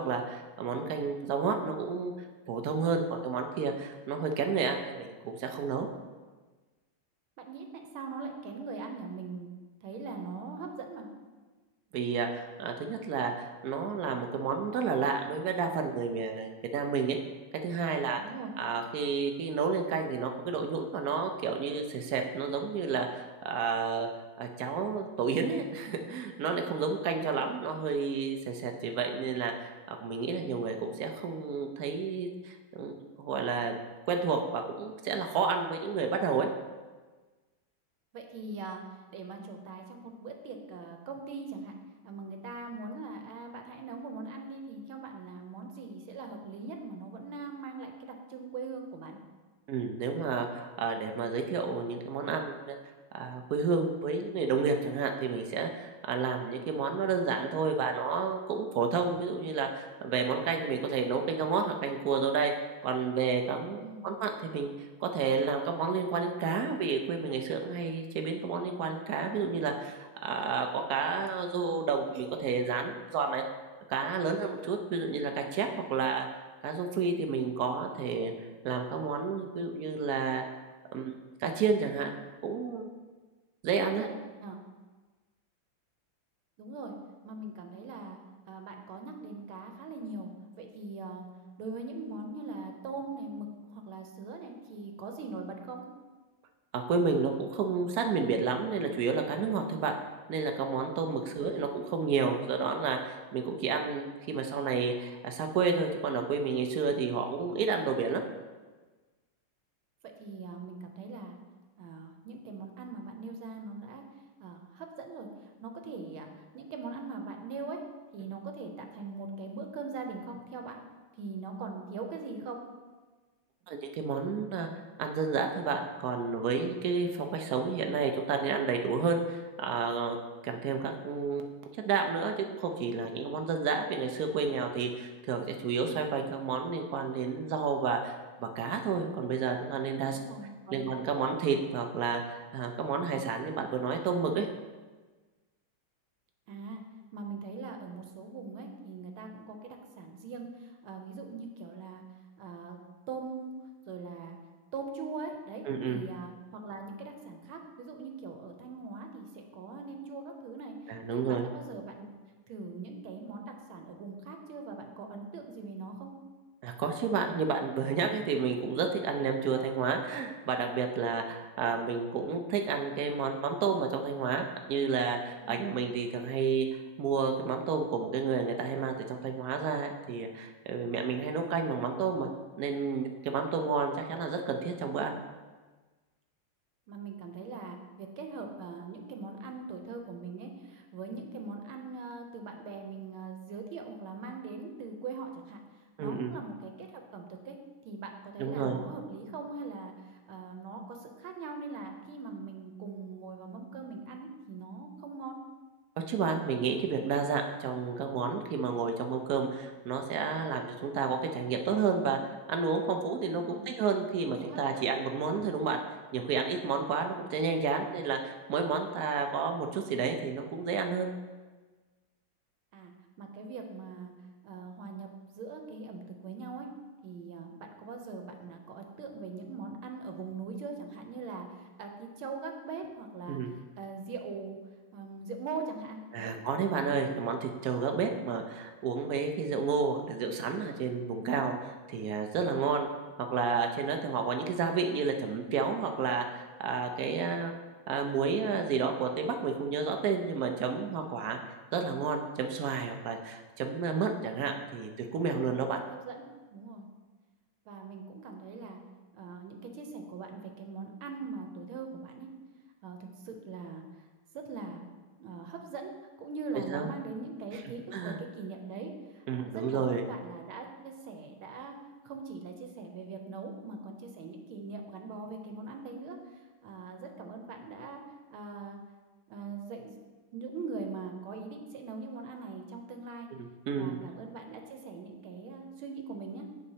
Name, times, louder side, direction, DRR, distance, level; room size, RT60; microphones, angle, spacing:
voice 1, 0.0-2.1 2.5-5.9 11.9-17.2 17.5-18.2 18.6-24.1 24.4-36.5 49.7-52.8 53.1-62.5 62.8-73.4 73.9-76.3 76.6-78.3 78.6-80.4 80.9-81.1 81.4-82.1 82.4-82.9 83.6-84.0 96.7-100.0 100.3-108.2 123.7-124.7 125.0-130.2 130.4-131.4 131.8-140.2 140.7-144.5 155.7-156.0 160.9-161.5 166.6-176.7 177.0-182.3 182.6-185.2 196.0-196.4 198.4-198.8 206.0-215.8 216.1-221.1 233.3-233.5 236.1-242.9 243.2-247.5 247.9-255.8 266.7-266.9 267.9-268.2 269.3-270.0 283.7-284.0, right 5 dB, 70° right, 4 dB, 0.9 m, -31 dB
voice 2, 7.4-9.5 9.8-11.1 18.1-18.5 27.1-27.6 38.1-41.7 42.0-49.2 63.8-64.1 84.0-84.6 86.6-87.0 87.2-88.2 88.5-90.3 90.6-91.3 91.6-95.8 101.1-101.7 110.0-111.4 111.8-114.0 114.4-117.8 118.1-120.8 121.2-122.6 140.1-140.8 146.5-146.8 147.1-152.0 152.4-152.8 153.1-153.5 153.9-154.4 154.7-160.8 161.1-162.1 162.5-166.1 175.4-175.8 186.9-195.6 196.0-197.6 197.8-205.4 213.2-213.7 214.4-214.9 222.7-224.1 224.4-225.1 225.3-226.7 227.0-233.4 233.8-234.6 234.9-236.3 255.4-256.2 256.5-256.9 257.7-258.8 259.1-262.3 262.8-263.8 264.3-264.9 265.2-265.9 266.2-271.8 272.0-278.0 278.3-278.8 279.3-280.0 280.3-283.3 283.8-286.5, right 4 dB, 90° right, 4 dB, 1.7 m, -41 dB
9.7 x 5.3 x 2.8 m, 1.3 s
omnidirectional pair, 2.2 m